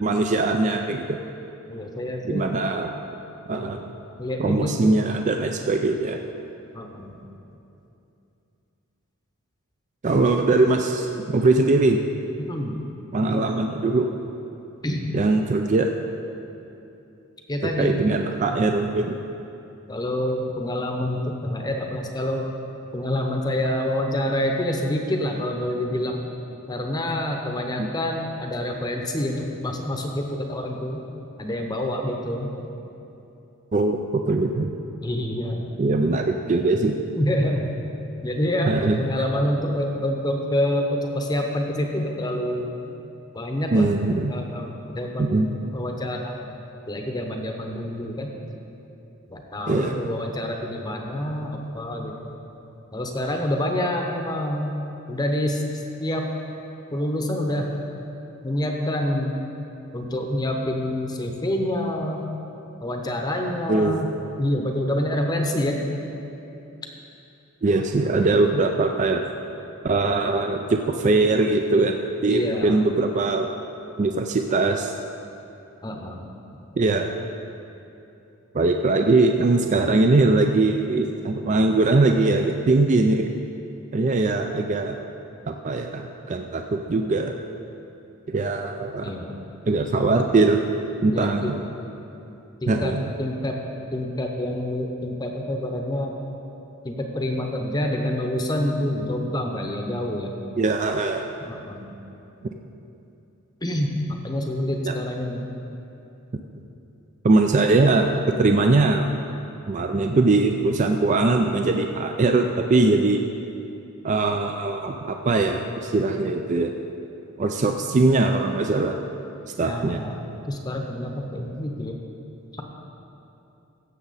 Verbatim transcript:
kemanusiaannya gitu. Gimana uh, promosinya dan lain sebagainya. Kalau dari Mas Nofri sendiri, pengalaman dulu yang kerja ya, terkait dengan H R gitu. Kalau pengalaman untuk H R, apalagi kalau pengalaman saya wawancara itu ya sedikit lah kalau boleh dibilang, karena kebanyakan ada referensi yang masuk-masuk gitu kata orang itu, ada yang bawa gitu. Oh betul betul. Iya. Iya menarik juga sih. Jadi ya nah, pengalaman untuk untuk ke untuk persiapan ke situ nggak terlalu banyak lah hmm. dapat wawancara, lagi zaman-zaman dulu kan nggak tahu itu wawancara itu gimana apa gitu. Kalau sekarang udah banyak memang, udah di setiap kelulusan udah menyiapkan untuk nyiapin C V-nya, wawancaranya. Hmm. Iya betul, udah banyak referensi ya. Iya sih, ada beberapa kayak uh, job fair gitu kan di yeah. beberapa universitas. Iya. Uh-huh. Balik lagi kan sekarang ini lagi pengangguran lagi agak tinggi nih. Kayaknya ya agak apa ya, kan takut juga. Ya uh, agak khawatir tentang tingkat tingkat tingkat yang tingkat apa baratnya tingkat terima kerja dengan lulusan itu jomplang kali ya, jauh ya. Ya. Makanya sulit sekarang ini. Teman saya keterimanya kemarin itu di perusahaan keuangan, bukan jadi H R tapi jadi uh, apa ya istilahnya itu ya, outsourcing-nya kalau nggak salah, staffnya. Itu sekarang kenapa kayak gitu ya?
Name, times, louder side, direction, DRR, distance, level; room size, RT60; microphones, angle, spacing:
voice 1, 0.0-1.2 2.2-2.9 3.5-3.8 4.4-6.2 10.0-12.0 13.1-14.1 15.1-15.9 17.6-19.1 27.8-27.9 33.7-34.7 35.8-37.0 38.7-39.0 43.7-44.3 45.2-45.5 49.7-50.0 63.7-64.0 67.6-69.2 69.8-73.5 74.0-74.9 76.8-77.1 78.5-83.3 83.9-85.0 85.5-87.3 88.3-89.1 89.7-90.6 91.0-91.6 92.7-93.0 100.6-101.2 104.8-105.0 107.2-109.1 109.7-113.2 114.0-116.7 117.4-119.0 119.6-120.0, right 3 dB, 35° right, 4 dB, 0.4 m, -21 dB
voice 2, 1.7-2.5 3.5-3.7 4.2-5.0 6.7-7.1 10.3-10.4 12.4-12.8 13.3-13.5 14.8-15.1 17.5-18.0 19.9-22.4 22.9-26.2 26.7-31.0 31.4-32.5 35.0-35.6 37.2-37.7 38.2-38.7 39.0-42.9 43.3-43.9 44.3-46.4 46.9-48.3 49.3-52.3 52.9-54.7 55.1-55.6 56.0-56.3 56.9-57.7 58.4-59.4 59.9-62.3 62.8-64.1 64.4-65.8 72.3-72.9 75.8-76.3 89.0-89.4 91.1-91.6 92.6-92.9 93.2-93.6 93.9-96.1 96.8-100.3 101.4-101.9 103.6-105.5 119.7-122.0 122.5-122.6, left 1 dB, 20° left, 2 dB, 0.8 m, -27 dB
16.0 x 7.0 x 4.1 m, 2.8 s
head